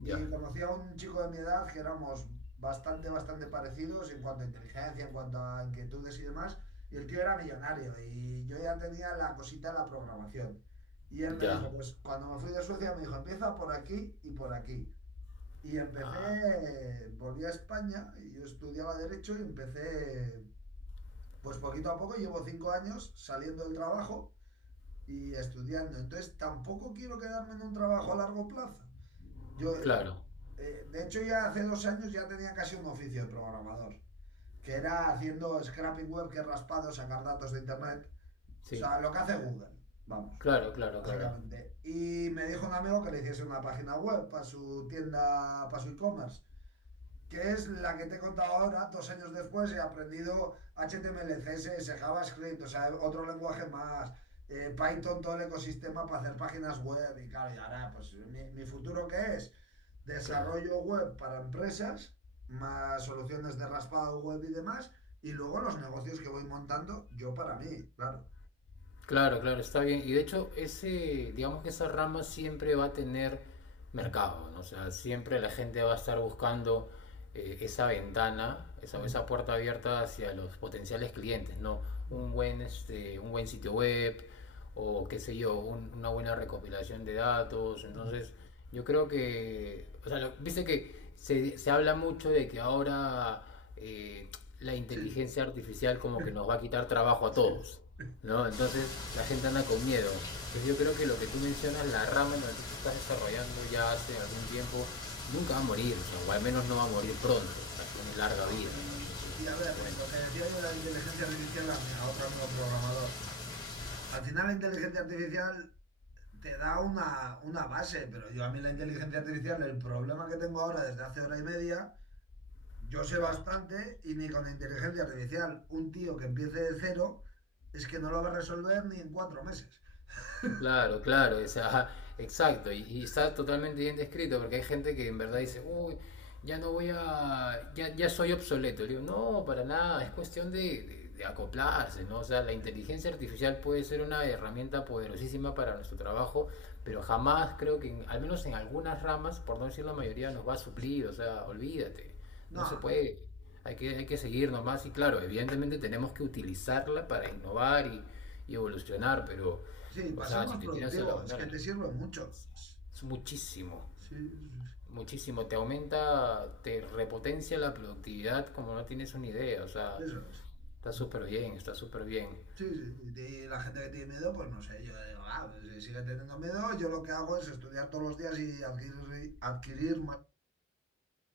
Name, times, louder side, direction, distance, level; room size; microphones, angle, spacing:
voice 1, 0.0-6.6 6.9-10.6 11.1-14.9 15.6-20.5 21.4-24.3 25.1-28.8 29.6-29.9 30.6-34.0 34.6-38.1 38.7-39.8 40.1-40.4 41.0-46.4 47.3-54.2 54.5-59.5 60.1-62.1 62.5-64.9 65.2-68.2 74.0-74.1 78.9-79.2 82.1-82.3 87.9-88.2 94.9-95.2 96.2-96.4 98.0-98.1 108.4-109.1 109.4-113.2 114.1-115.7 116.4-121.9 122.8-127.2 127.7-129.7 130.1-130.7 133.0-133.1 135.3-135.5 140.0-140.1 142.6-142.7 146.9-147.0 152.5-153.0 159.9-162.7 164.0-164.7 170.0-170.4 170.9-171.0 172.6-180.2, right 3 dB, 90° right, 0.7 m, -37 dB
voice 2, 11.3-11.7 16.0-16.4 29.2-30.1 38.7-38.8 40.4-41.3 60.2-60.4 69.1-73.6 73.9-97.8 98.2-109.3 109.7-109.9 123.2-123.4 130.6-153.1 153.6-161.5 162.9-163.9 164.9-170.0 170.8-172.5, left 4 dB, 85° left, 0.4 m, -34 dB
sound 1, 98.5-114.2, left 2 dB, 20° left, 0.9 m, -42 dB
2.9 x 2.3 x 2.7 m
head